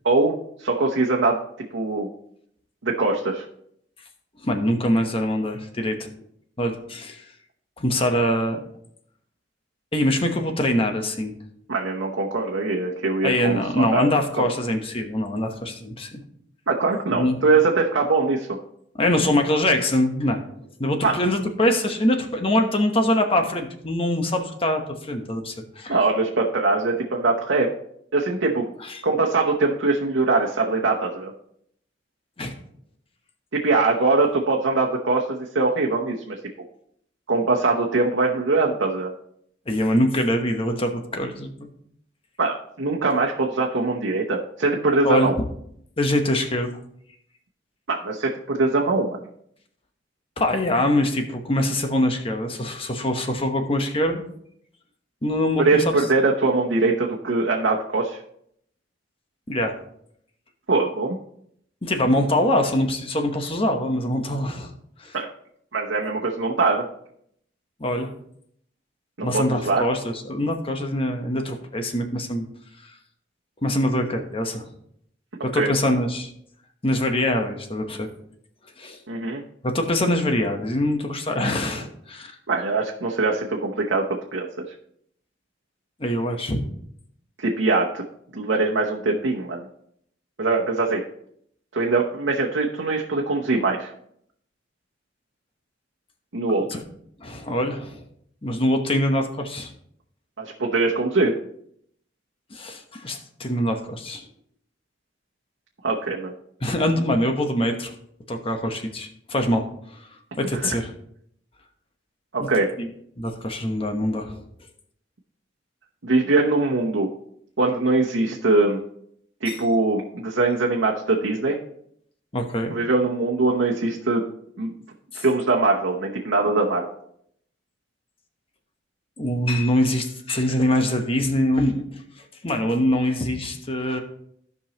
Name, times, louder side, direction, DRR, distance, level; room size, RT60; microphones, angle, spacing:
voice 1, 0.0-1.4 1.7-2.1 2.8-3.4 11.7-14.1 14.4-14.5 16.7-18.6 21.0-21.1 25.9-27.7 28.1-28.7 29.0-31.3 33.5-36.4 37.3-39.1 42.4-45.3 47.9-49.2 55.6-58.2 60.7-61.2 65.1-65.3 65.7-66.8 69.2-69.8 75.5-75.7 79.1-79.4 82.5-84.0 84.3-84.5 87.4-88.0 88.3-89.7 90.4-91.0 91.7-93.9 96.3-96.6 100.4-101.4 105.8-106.3 110.6-110.7 112.3-112.7 116.0-117.1 117.6-118.8 119.4-121.6 122.7-124.2 124.6-124.7 125.1-126.9, right 3 dB, 90° right, -1 dB, 0.9 m, -22 dB
voice 2, 4.4-6.1 6.6-7.2 7.8-8.6 9.9-11.3 13.2-16.2 17.1-17.4 19.0-20.4 20.8-26.0 28.8-29.0 32.4-32.5 39.7-41.7 45.0-45.4 46.0-46.8 50.4-54.2 55.2-55.9 59.5-59.8 61.8-64.7 65.0-65.2 67.8-68.1 69.2-72.5 73.6-74.7 75.4-76.3 76.8-78.1 78.8-79.0 79.6-82.4 86.0-86.6 96.7-96.8 97.2-98.0 98.4-99.7 102.5-104.3 106.6-107.9 108.3-109.7 109.9-110.1 110.4-110.9 112.4-112.5 112.8-112.9 113.2-114.4 119.5-119.6 122.3-122.8 125.1-125.2 129.2-131.9 132.4-134.0, left 1 dB, 30° left, 5 dB, 1.1 m, -23 dB
16.0 x 5.4 x 3.0 m, 0.70 s
head